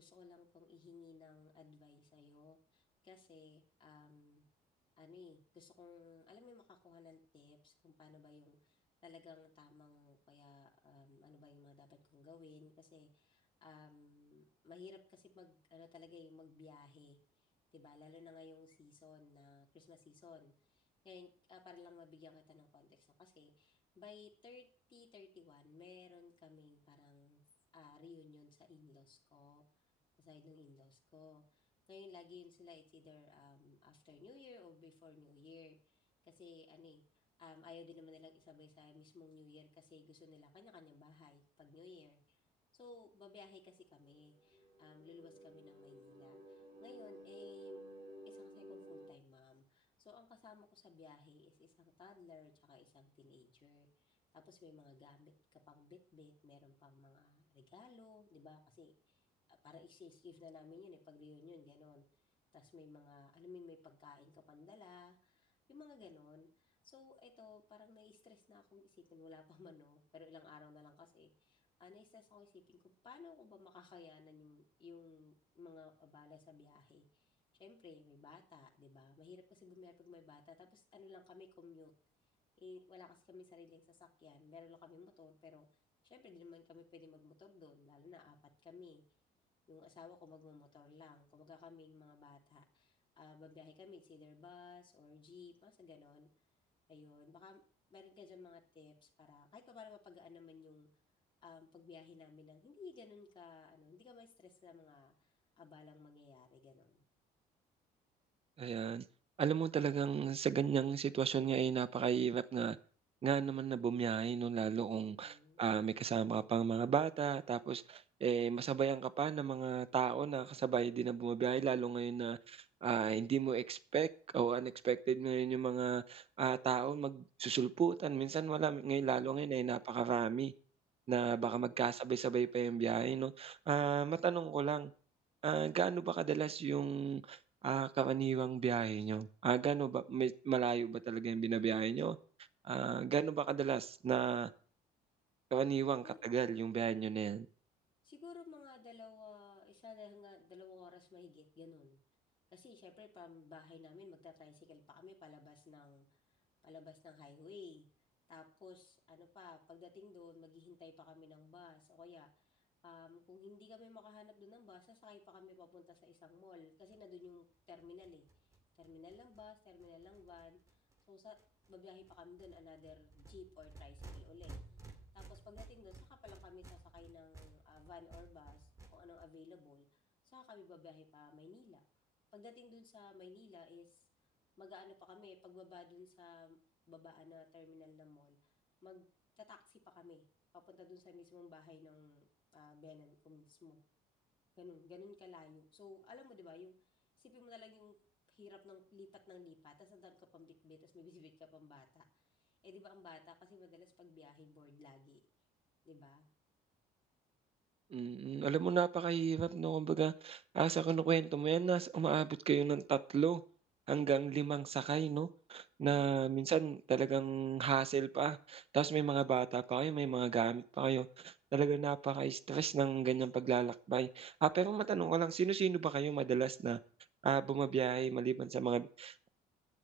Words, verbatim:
Gusto ko lang pong ihingi ng advice sa'yo kasi um, ano eh, gusto kong, alam mo, makakuha ng tips kung paano ba yung talagang tamang, kaya um, ano ba yung mga dapat kong gawin kasi um, mahirap kasi mag, ano talaga yung magbiyahe, diba? Lalo na ngayong season na Christmas season. Ngayon, uh, para lang mabigyan kita ng context na kasi by thirty thirty-one, meron kaming parang uh, reunion sa in-laws ko. Aside ng in-laws ko. Ngayon, lagi yun sila, it's either um, after New Year or before New Year. Kasi, ano eh, um, ayaw din naman nilang isabay sa mismong New Year kasi gusto nila kanya-kanyang bahay pag New Year. So, babiyahe kasi kami. Um, luluwas kami ng Maynila. Ngayon, eh, isang kasi akong full-time mom. So, ang kasama ko sa biyahe is isang toddler tsaka isang teenager. Tapos, may mga gamit ka pang bit-bit, meron pang mga regalo, di ba? Kasi, para i-save na namin yun eh, pag reunion, gano'n. Tapos may mga, alam mo, may pagkain ka pandala, yung mga gano'n. So, ito, parang nai-stress na akong isipin, wala pa man, no? Pero ilang araw na lang kasi, uh, nai-stress akong isipin kung paano ko ba makakayanan yung, yung mga abala sa biyahe. Siyempre, may bata, di ba? Mahirap kasi bumiyahe pag may bata. Tapos, ano lang kami, commute. Eh, wala kasi kami sariling sasakyan. Meron lang kami motor, pero siyempre, di naman kami pwede magmotor doon, lalo na apat kami. Yung asawa ko magmamotor lang. Kumbaga kaming mga bata, uh, babiyahe kami, it's either bus or jeep, mga sa ganon. Ayun, baka meron ka dyan mga tips para kahit pa para mapagaan naman yung um, pagbiyahe namin ng hindi ganon ka, ano, hindi ka may stress sa mga abalang mangyayari, ganon. Ayan. Alam mo talagang sa ganyang sitwasyon nga, eh, napakahirap nga nga naman na bumiyahe 'no, lalo kung, ah, may kasama ka pang mga bata tapos, eh, masabayan ka pa ng mga tao na kasabay din na bumibiyahe lalo ngayon na, ah, hindi mo expect o unexpected ngayon yung mga, ah, tao magsusulputan. Minsan wala, ngayon lalo ngayon ay napakarami na baka magkasabay-sabay pa yung biyahe 'no. Ah, matanong ko lang, ah, gaano ba kadalas yung, ah, karaniwang biyahe niyo? Ah, gaano ba may malayo ba talaga yung binabiyahe niyo? Ah, gaano ba kadalas na karaniwang katagal yung biyahe niyo na 'yan? Siguro mga dalawa, isa na hanggang dalawang oras mahigit, gano'n. Kasi siyempre from bahay namin magta-tricycle pa kami palabas ng palabas ng highway. Tapos ano pa, pagdating doon maghihintay pa kami ng bus o kaya um, kung hindi kami makahanap doon ng bus, sasakay pa kami papunta sa isang mall kasi na doon yung terminal eh. Terminal ng bus, terminal ng van. So sa babiyahe pa kami doon, another jeep or tricycle ulit. Tapos pagdating doon, saka pa lang kami sasakay ng uh, van or bus kung anong available. Saka kami babiyahe pa Maynila. Pagdating doon sa Maynila is mag-aano pa kami, pagbaba doon sa babaan na terminal ng mall, magta-taxi pa kami papunta doon sa mismong bahay ng uh, biyanan ko mismo. Ganun, ganun kalayo. So, alam mo, di ba, yung isipin mo na lang yung hirap ng lipat ng lipat, tapos ang dami ka pang bitbit, tapos may bisibit ka pang bata. Eh, di ba ang bata kasi madalas pag biyahe board lagi. Di ba? Mm, alam mo napakahirap 'no, kumbaga, ah, sa kinukuwento mo 'yan nas umaabot kayo ng tatlo hanggang limang sakay 'no, na minsan talagang hassle pa. Tapos may mga bata pa kayo, may mga gamit pa kayo. Talagang napaka-stress ng ganyang paglalakbay. Ah, pero matanong ko lang, sino-sino ba kayo madalas na, ah, bumabiyahe maliban sa mga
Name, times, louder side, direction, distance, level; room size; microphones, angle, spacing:
voice 1, 0.0-4.4 5.0-17.2 17.7-27.4 27.7-29.6 30.2-37.0 37.4-42.4 42.7-47.8 48.3-59.2 59.5-62.0 62.5-77.2 77.6-81.9 82.6-85.7 86.0-88.4 88.6-89.0 89.7-96.3 96.9-97.6 97.9-100.9 101.4-105.3 105.6-107.0 115.0-115.6 129.0-129.8 131.4-131.9 145.9-146.3 148.0-152.0 152.5-156.2 156.6-157.9 158.3-168.3 168.8-170.6 171.1-171.4 171.7-174.6 175.1-179.9 180.3-181.8 182.3-184.0 184.6-186.6 186.9-188.5 188.8-189.1 189.4-190.2 190.5-193.8 194.6-196.7 197.2-198.0 198.3-202.0 202.4-205.2 205.8-206.3 215.9-216.5, left 5 dB, 30° left, 3.2 m, -57 dB
sound 1, 44.1-49.1, right 1 dB, 75° right, 5.5 m, -55 dB
voice 2, 108.6-109.0 109.4-112.8 113.2-124.1 124.3-130.5 131.1-134.9 135.4-142.2 142.7-144.5 145.5-147.5 207.9-213.4 213.9-226.8 227.2-229.1, right 7 dB, 35° right, 0.8 m, -34 dB
sound 2, 166.9-167.0 167.2-167.3 167.5-167.6 167.8-171.0 171.4-171.7 172.0-179.2, right 2 dB, 20° right, 2.7 m, -56 dB
11.5 x 7.5 x 9.0 m
cardioid pair, 110°, 17 cm